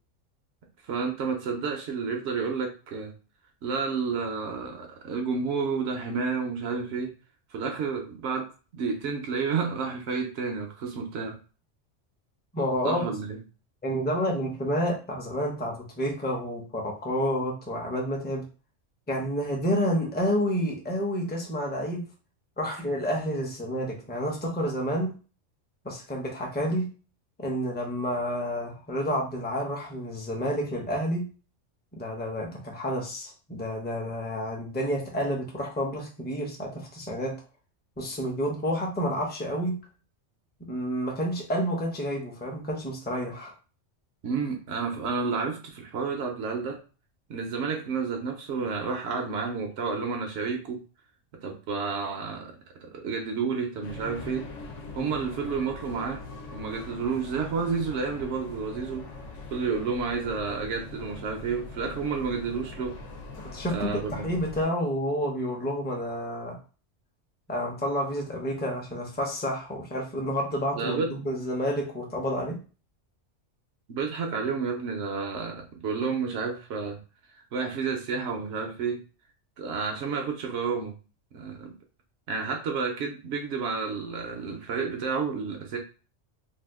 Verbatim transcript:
فانت ما تصدقش اللي يفضل يقول لك لا ال- الجمهور وده حماه ومش عارف ايه، في الاخر بعد دقيقتين تلاقيه راح الفريق التاني الخصم بتاعه. ما هو صح اه، ولا بس ايه؟ يعني ده بقى الانتماء بتاع زمان بتاع أبو تريكة وبركات وعماد متعب. يعني نادرا أوي أوي تسمع لعيب راح من الأهلي للزمالك. يعني أنا أفتكر زمان، بس كان بيتحكالي إن لما رضا عبد العال راح من الزمالك للأهلي، ده ده ده, ده كان حدث. ده ده, ده يعني الدنيا اتقلبت وراح مبلغ كبير ساعتها في التسعينات، نص مليون. هو حتى ما لعبش قوي، ما كانش قلبه، ما كانش جايبه، فاهم، ما كانش مستريح. امم انا انا اللي عرفته في الحوار ده عبد العال ده، ان الزمالك نزل نفسه يعني راح قعد معاهم وبتاع وقال لهم انا شريكه. طب آه، جددوا لي، طب مش عارف ايه. هما اللي فضلوا يمطلوا معاه وما جددولوش، زي حوار زيزو الايام دي برضه. زيزو فضل يقول لهم عايز اجدد ومش عارف ايه، وفي الاخر هما اللي ما جددوش له. شفت انت آه التحقيق بتاعه وهو بيقول لهم انا أنا مطلع فيزا امريكا عشان اتفسح ومش عارف ايه، النهارده بعته ده مندوب من الزمالك واتقبض عليه. بيضحك عليهم يا ابني. ده بيقول لهم مش عارف آه، رايح فيزا السياحة ومش عارف ايه، عشان ما ياخدش غرامه. آه، يعني حتى بقى أكيد بيكذب على ال- الفريق بتاعه الأساسي.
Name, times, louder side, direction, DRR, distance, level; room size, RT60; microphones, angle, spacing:
voice 1, 0.9-3.1 3.6-7.1 7.5-8.5 8.7-11.4 12.8-13.4 44.2-46.8 47.3-50.8 51.4-52.5 52.8-54.4 54.9-56.2 56.5-59.1 59.5-62.9 63.7-64.3 70.7-71.1 73.9-77.0 77.4-79.0 79.6-80.9 81.3-81.7 82.3-85.8, right 5 dB, 70° right, 2 dB, 0.9 m, -30 dB
voice 2, 12.5-13.1 13.8-18.4 19.1-22.0 22.6-25.2 25.8-26.9 27.4-31.3 31.9-37.4 38.0-39.8 40.6-43.5 63.4-66.6 67.5-72.6, equal, 10° left, -1 dB, 0.5 m, -29 dB
sound 1, 53.8-64.6, left 3 dB, 75° left, 1.1 m, -42 dB
2.7 x 2.4 x 3.5 m, 0.35 s
omnidirectional pair, 1.3 m